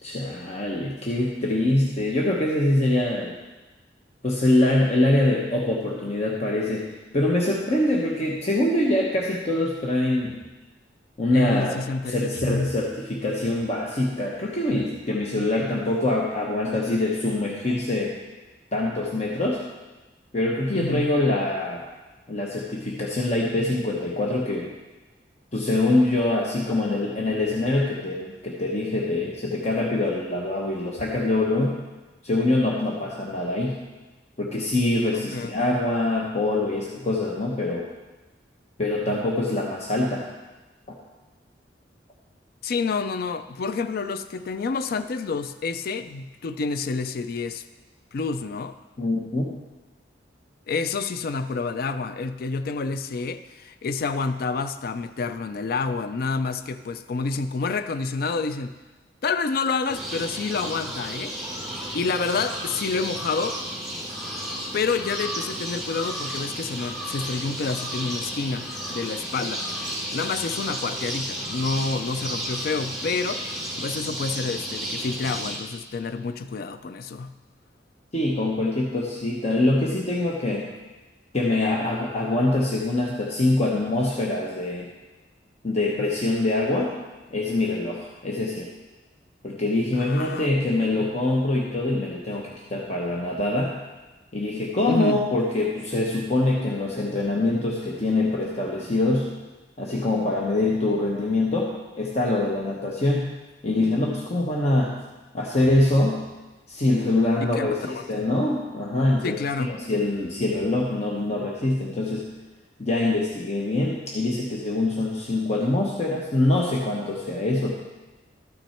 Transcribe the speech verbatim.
Chale, qué triste. Yo creo que ese sí sería, pues, el, a- el área de op- oportunidad parece. Pero me sorprende porque, según yo, ya casi todos traen Eh, sí, una siempre es cer- eso. cer- certificación básica. Creo que mi, que mi celular tampoco a- aguanta así de sumergirse tantos metros, pero creo que yo Ujú. traigo la, la certificación, la I P cincuenta y cuatro que, pues según yo, así como en el, en el escenario que te, que te dije de se te cae rápido el lavabo y lo sacas luego, luego, según yo no, no pasa nada ahí, porque sí Ok, resiste ok. agua, polvo y esas cosas, ¿no? Pero, pero tampoco es la más alta. Sí, no, no, no. Por ejemplo, los que teníamos antes, los S, tú tienes el S diez Plus, ¿no? Ujú. Esos sí son a prueba de agua. El que yo tengo el S E, ese aguantaba hasta meterlo en el agua. Nada más que, pues, como dicen, como es reacondicionado, dicen, tal vez no lo hagas, pero sí lo aguanta, ¿eh? Y la verdad, sí lo he mojado, pero ya le empecé a tener cuidado porque ves que se, me- se estrelló un pedacito en una esquina de la espalda. Nada más es una cuarteadita, no, no se rompió feo, pero pues eso puede ser este, de que filtre agua, entonces tener mucho cuidado con eso. Sí, con cualquier cosita. Lo que sí tengo que, que me a- a- aguanta según hasta cinco atmósferas de, de presión de agua es mi reloj, ese sí. Porque dije, imagínate que me lo compro y todo y me lo tengo que quitar para la nadada. Y dije, ¿cómo? Ujú. Porque pues, se supone que en los entrenamientos que tiene preestablecidos, así como para medir tu rendimiento, está lo de la natación. Y dije, no, pues ¿cómo van a hacer eso si el celular Y no que agua te resiste, aguante. ¿no? Ajá, Sí, entonces, claro. digo, si el, si el reloj no, no resiste. Entonces ya investigué bien y dice que según son cinco atmósferas, no sé cuánto sea eso.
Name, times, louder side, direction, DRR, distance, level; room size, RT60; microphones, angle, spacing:
voice 1, 0.0-3.3 4.2-10.4 11.2-11.8 12.1-18.1 18.7-19.6 20.3-21.8 22.3-24.7 25.5-31.8 32.2-33.8 34.4-37.9 38.8-40.3 40.9-41.0 49.0-49.6 78.1-80.7 81.3-84.9 85.6-86.9 87.3-88.7 89.4-93.7 94.3-99.3 99.8-103.3 103.6-105.0 105.3-106.2 106.7-112.3 112.8-117.7, left 2 dB, 40° left, -2 dB, 1.0 m, -24 dB
voice 2, 11.3-12.7 20.7-21.1 35.1-35.8 42.6-47.6 48.1-48.8 50.7-58.7 59.2-61.4 61.9-63.6 64.7-69.6 70.1-73.5 73.8-77.3 90.0-91.1 94.9-95.2 107.6-108.3 109.2-109.7, left 4 dB, 55° left, 11 dB, 0.4 m, -28 dB
sound 1, 59.9-75.6, equal, ahead, 2.8 m, -33 dB
13.0 x 6.1 x 4.3 m, 1.2 s
head